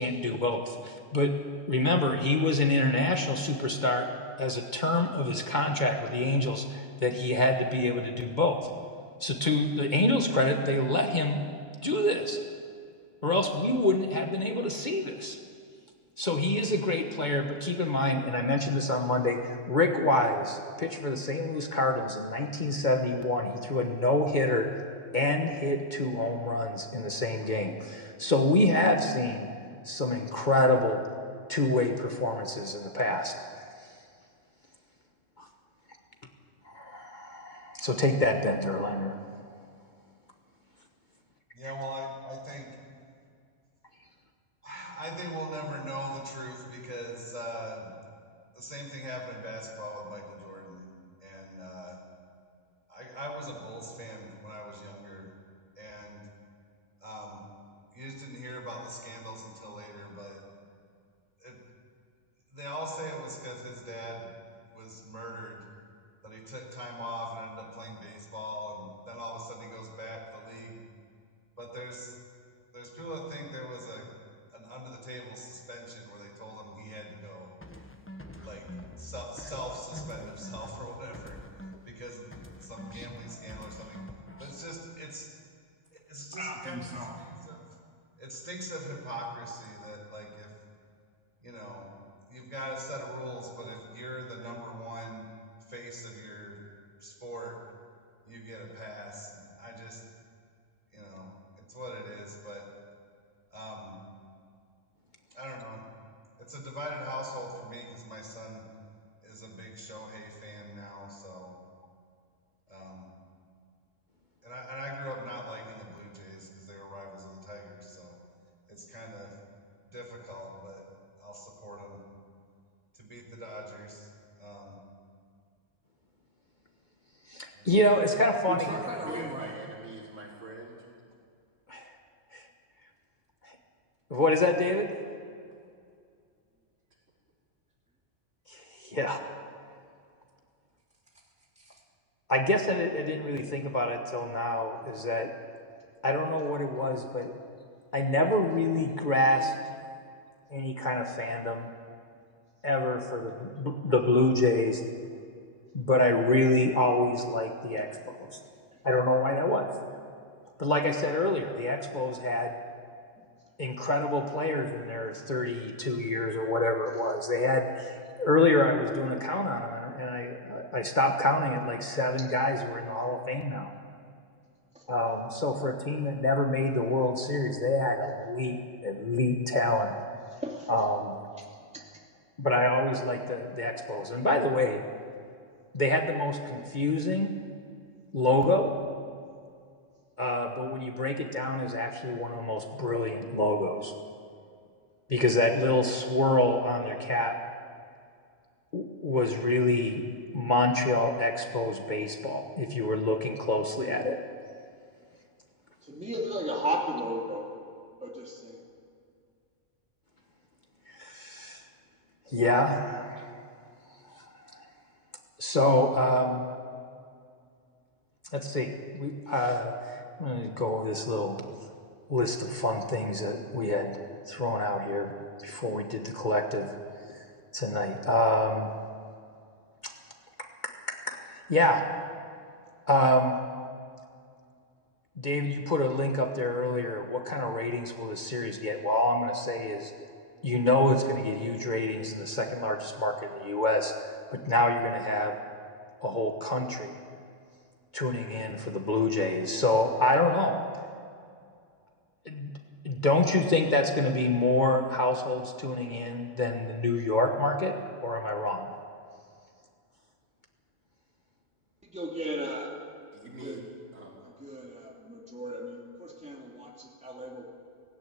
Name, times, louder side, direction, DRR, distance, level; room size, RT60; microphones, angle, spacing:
voice 1, 0.0-1.3 1.7-4.1 4.4-8.7 9.2-11.4 11.8-12.4 13.2-15.4 16.2-24.7 25.1-29.5 29.8-31.0 31.5-33.7 35.4-35.5 36.6-39.2 127.3-128.7 131.7-131.9 132.3-132.5 133.4-133.6 134.1-134.9 138.5-139.2 142.3-145.3 146.0-147.3 147.9-149.5 150.5-151.7 152.6-154.8 155.7-158.4 158.8-159.7 160.6-162.5 163.6-173.7 174.9-179.9 180.7-181.2 182.4-184.8 185.7-187.3 188.1-188.7 190.2-193.9 195.1-197.4 198.7-200.0 200.3-204.2 210.9-211.6 212.3-213.4 213.9-214.7 215.4-216.4 218.3-221.4 222.1-224.0 224.3-225.1 225.4-226.7 227.1-227.2 227.5-228.7 230.9-231.8 232.9-233.4 235.2-239.9 240.4-245.4 246.0-247.0 247.9-250.6 252.2-252.5 252.8-257.7 258.0-258.7, left 2 dB, 40° left, 4 dB, 1.4 m, -27 dB
voice 2, 41.5-42.8 44.6-47.9 48.5-50.9 51.2-52.0 52.9-55.3 55.8-56.2 57.0-57.4 57.9-60.4 61.4-61.6 62.5-64.3 64.7-65.6 66.2-70.8 71.6-72.1 72.7-74.0 74.5-77.5 78.4-78.6 79.0-81.4 81.8-84.0 84.4-85.3 86.1-86.9 87.2-87.6 88.2-90.5 91.4-91.9 92.3-95.2 95.7-96.6 97.0-97.6 98.2-100.0 100.9-102.6 103.5-103.9 105.3-105.8 106.4-108.6 109.2-111.5 112.7-113.1 114.4-118.2 118.7-119.3 119.8-120.8 121.2-122.0 122.9-124.1 124.4-124.8 127.5-127.7, equal, 30° right, 0 dB, 4.5 m, -41 dB
sound 1, 77.6-82.0 82.3-84.7, left 1 dB, 10° left, 1.3 m, -45 dB
voice 3, 86.3-87.1 128.5-129.5 141.6-141.7 157.7-157.8 163.2-163.3 174.7-174.8 180.3-180.7 181.7-181.8 205.8-207.5 208.0-208.6 261.8-262.7 263.4-263.6 264.4-267.4, equal, 5° right, -2 dB, 2.9 m, -35 dB
voice 4, 128.8-130.9 263.1-263.6 263.9-264.2, right 2 dB, 75° right, -5 dB, 5.3 m, -44 dB
18.0 x 16.5 x 9.8 m, 2.2 s
omnidirectional pair, 1.3 m